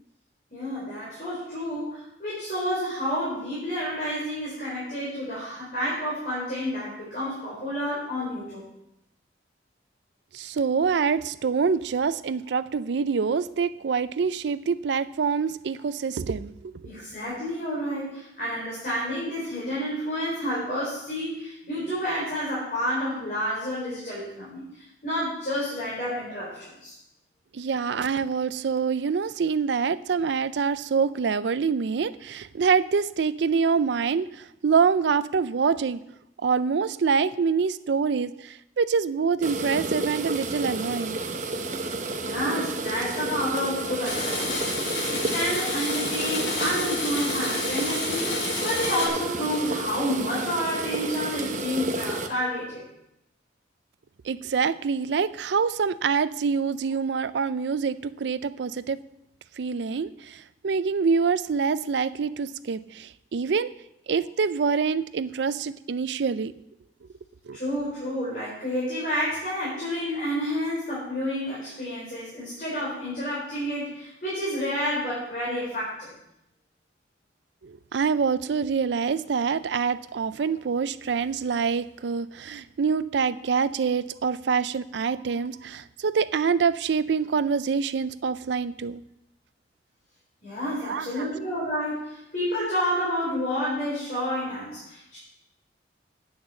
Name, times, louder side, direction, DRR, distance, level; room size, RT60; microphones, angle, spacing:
voice 1, 0.5-8.6 16.8-24.6 25.0-26.9 41.8-52.8 67.5-76.1 90.4-95.2, equal, 45° left, -8 dB, 4.2 m, -30 dB
voice 2, 10.3-16.7 27.5-36.0 36.4-41.2 54.2-59.0 59.6-63.7 64.1-66.5 67.5-67.6 77.6-89.0 90.8-91.2, right 5 dB, 70° right, 14 dB, 0.4 m, -25 dB
sound 1, 39.4-52.3, right 2 dB, 40° right, 0.8 m, -31 dB
Domestic sounds home sounds, 44.0-49.1, left 3 dB, 75° left, 2.1 m, -30 dB
8.8 x 6.4 x 7.0 m, 0.83 s
head